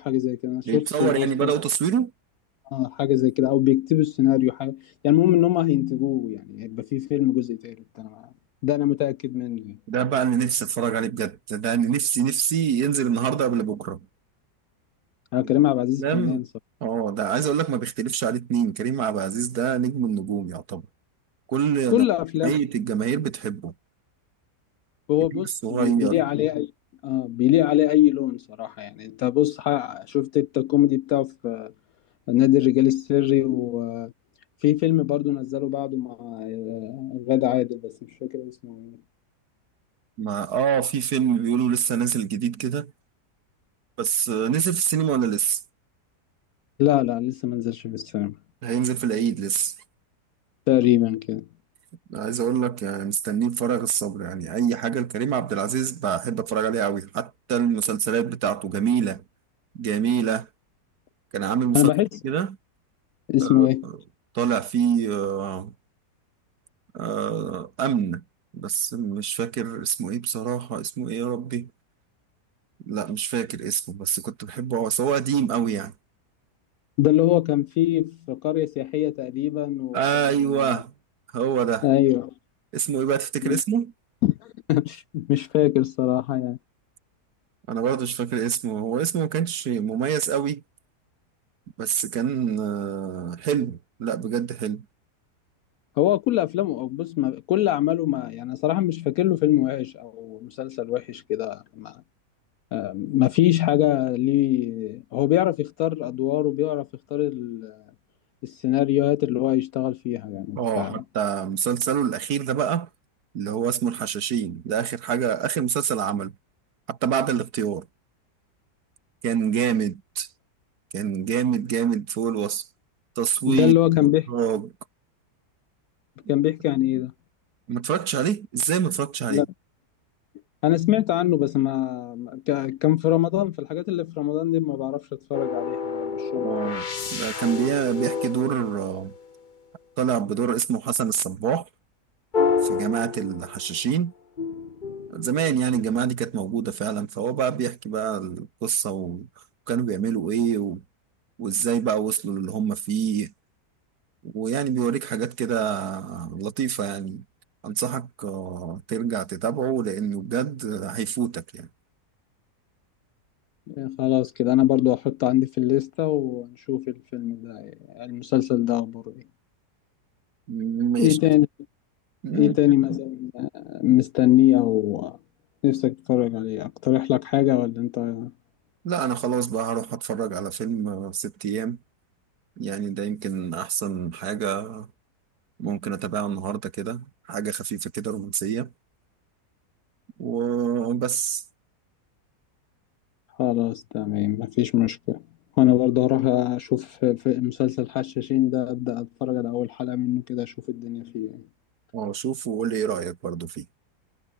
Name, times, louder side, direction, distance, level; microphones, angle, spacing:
voice 1, 0.0-1.5 2.7-8.3 8.6-9.8 15.3-16.4 21.9-22.5 25.1-26.7 27.0-31.7 32.3-34.1 34.6-39.0 46.8-48.4 50.7-51.4 61.7-62.2 63.3-63.8 77.0-80.0 80.4-80.8 81.8-82.3 83.4-83.6 84.2-86.6 96.0-102.0 102.7-107.8 108.4-111.0 123.5-124.3 126.3-127.1 129.3-129.5 130.6-136.7 163.7-169.2 171.0-171.5 172.3-175.2 175.6-178.3 193.4-195.2 195.6-201.4, left 14 dB, 70° left, 0.9 m, -23 dB
voice 2, 0.7-2.1 9.9-14.0 15.4-15.5 16.0-16.4 16.8-20.8 21.5-22.1 22.4-23.7 25.3-26.2 40.2-42.9 44.0-45.6 48.6-49.7 52.1-59.2 59.8-60.5 61.3-61.9 62.2-62.6 63.4-63.9 64.3-65.7 66.9-68.2 68.5-71.7 72.9-75.9 79.9-80.9 81.3-81.9 82.7-83.9 87.7-90.6 91.8-94.9 110.6-112.9 113.3-116.3 116.9-117.9 119.2-120.3 120.9-122.7 123.2-123.7 124.3-124.7 127.7-129.5 136.4-136.9 137.1-139.1 140.0-141.7 142.6-144.1 145.1-149.3 149.7-150.8 151.4-153.3 154.2-157.2 157.6-161.7 170.5-171.2 172.2-172.6 178.8-181.8 182.6-184.9 185.6-188.7 190.2-191.4 201.9-203.7, right 8 dB, 65° right, 1.8 m, -26 dB
sound 1, 135.3-139.5 142.3-143.8 144.4-146.1, left 5 dB, 35° left, 1.1 m, -29 dB
omnidirectional pair, 1.8 m